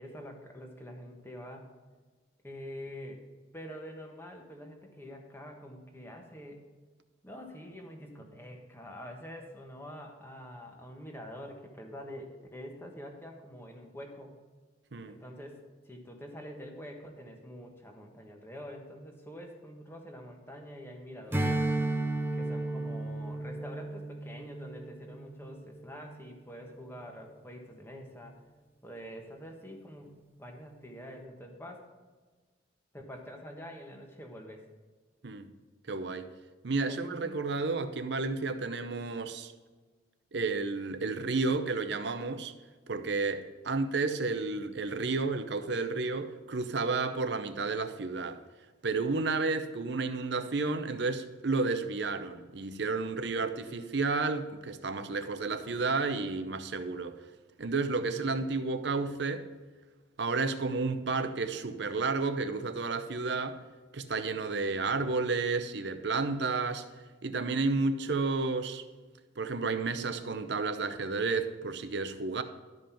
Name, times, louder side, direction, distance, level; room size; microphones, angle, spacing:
voice 1, 0.0-1.7 2.4-3.2 3.5-6.6 7.2-14.4 15.0-21.7 22.3-28.4 28.8-31.9 32.9-34.7 36.9-37.4 58.0-58.4, equal, 10° left, 1.2 m, -46 dB
Strum, 21.3-26.1, right 2 dB, 10° right, 0.7 m, -33 dB
voice 2, 35.9-36.3 36.6-39.5 40.3-42.5 42.9-48.4 48.8-57.2 57.6-59.5 60.2-63.6 63.9-66.8 67.2-68.8 69.4-72.4, right 3 dB, 60° right, 0.7 m, -31 dB
12.0 x 5.3 x 5.7 m
head